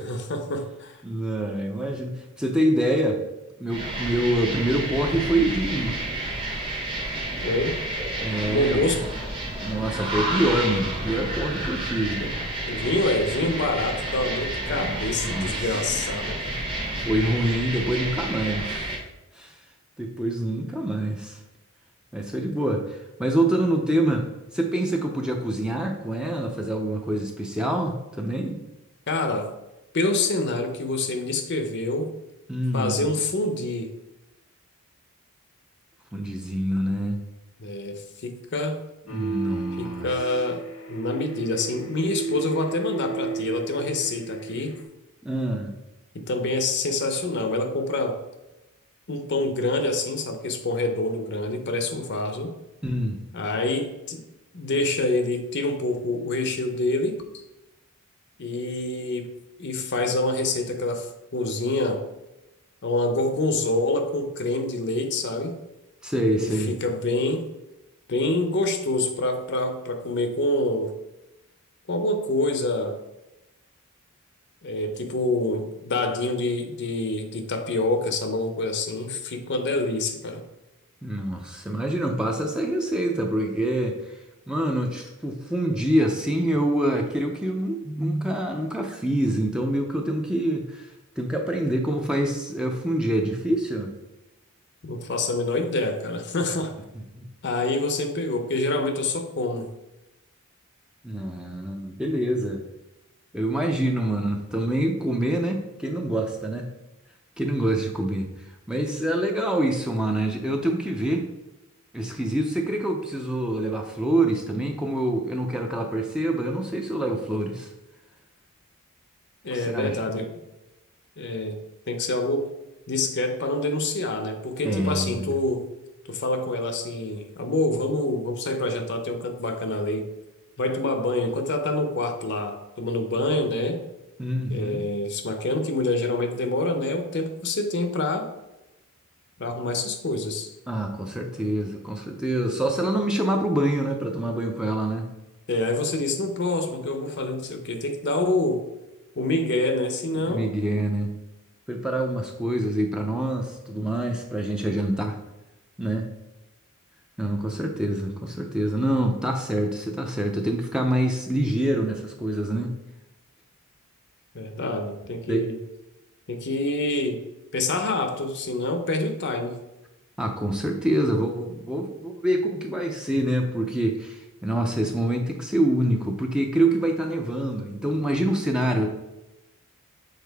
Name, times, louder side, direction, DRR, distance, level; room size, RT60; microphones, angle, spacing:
voice 1, 0.1-1.0 7.4-7.8 8.5-9.1 12.2-12.3 12.6-16.6 29.1-29.5 29.9-32.1 32.7-33.9 37.6-38.8 39.8-44.8 46.1-48.2 49.1-52.6 53.3-54.2 54.5-57.4 58.4-62.1 62.8-65.6 66.3-67.5 68.1-70.9 71.9-73.0 74.6-80.4 94.8-96.8 97.4-99.7 119.4-120.3 121.2-121.6 121.9-122.5 122.9-125.7 126.1-130.1 130.6-133.8 134.5-138.3 139.4-140.5 145.5-148.7 149.2-150.5 164.3-165.6 166.3-167.3 167.5-169.6, left 2 dB, 55° left, 7 dB, 0.7 m, -26 dB
voice 2, 1.0-2.1 2.4-3.2 3.6-6.0 8.2-8.8 9.6-12.2 15.2-15.7 17.1-19.0 19.4-19.5 20.0-21.4 22.1-24.3 24.5-28.6 32.5-33.1 36.1-37.2 39.1-40.1 45.2-45.7 52.8-53.2 66.0-66.7 81.0-83.9 84.5-90.9 91.2-93.9 97.1-97.3 101.0-102.6 103.3-106.7 107.4-108.3 108.7-111.2 111.9-117.7 119.5-120.3 124.6-125.3 134.2-134.8 140.7-145.1 150.1-151.1 151.7-155.2 155.8-156.1 157.2-162.7 165.3-165.4 170.2-178.9, right 1 dB, 5° right, 2 dB, 0.5 m, -26 dB
sound 1, 3.7-19.0, right 1 dB, 25° right, 1.0 m, -30 dB
sound 2, 39.1-44.8, right 5 dB, 75° left, 0.9 m, -34 dB
6.5 x 4.2 x 3.4 m, 0.97 s
head